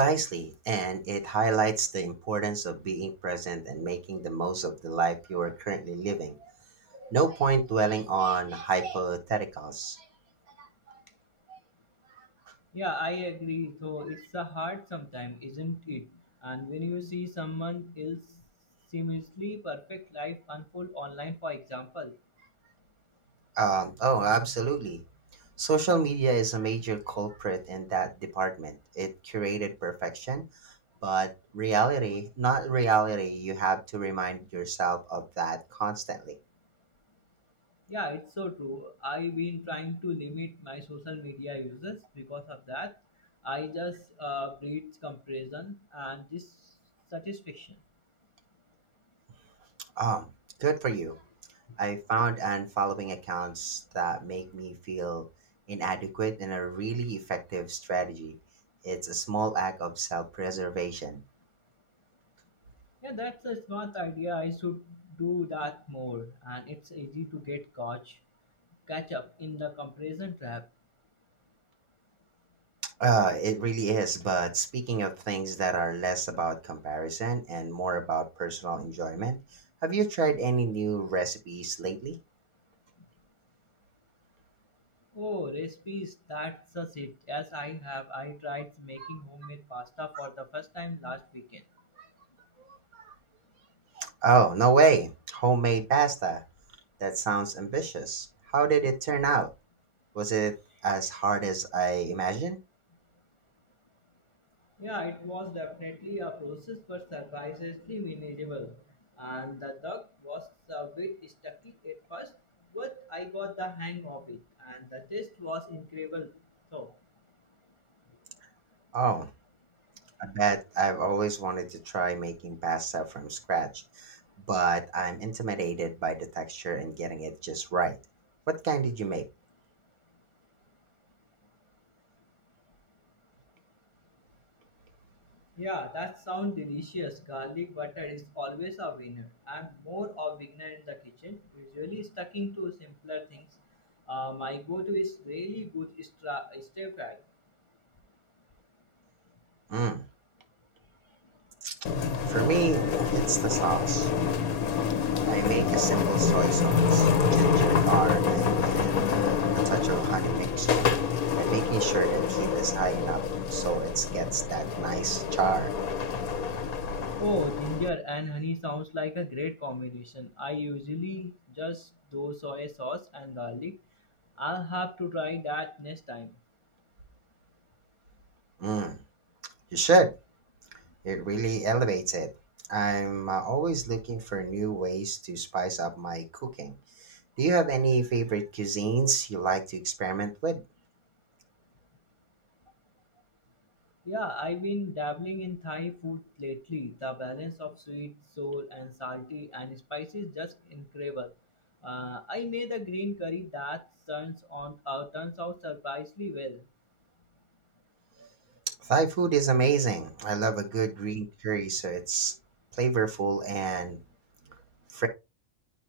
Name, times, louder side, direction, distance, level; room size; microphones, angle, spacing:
voice 1, 0.0-6.3 6.9-10.0 10.6-10.7 11.5-11.6 12.2-12.3 14.1-14.2 23.5-25.0 25.6-30.7 31.0-36.3 50.0-50.3 50.6-51.2 51.8-55.2 55.7-58.3 58.8-61.2 73.0-79.4 79.8-82.2 89.0-89.2 92.6-92.7 93.0-93.1 93.9-96.4 97.0-98.3 98.5-99.5 100.1-100.5 100.8-102.6 118.9-119.3 120.2-123.7 124.0-124.2 124.5-127.9 128.5-129.2 149.7-150.0 151.6-151.7 152.2-154.1 155.3-159.4 159.6-161.0 161.4-163.2 163.5-165.7 178.6-179.0 179.7-180.1 181.0-182.3 182.7-186.7 187.0-190.6 208.8-212.3 212.7-214.0 214.9-215.1, right 5 dB, 90° right, 1.6 m, -28 dB
voice 2, 12.7-18.3 18.9-22.1 37.9-43.0 43.4-46.5 47.1-47.7 63.0-68.2 68.9-70.7 85.1-91.6 104.8-108.8 109.2-111.6 111.8-112.3 112.7-116.3 116.7-116.9 135.6-143.4 144.1-147.2 167.2-173.8 174.4-176.3 194.1-201.3 201.8-206.6, left 2 dB, 30° left, 0.6 m, -36 dB
sound 1, 151.9-167.9, left 6 dB, 85° left, 1.3 m, -26 dB
10.0 x 4.1 x 2.9 m
omnidirectional pair, 1.5 m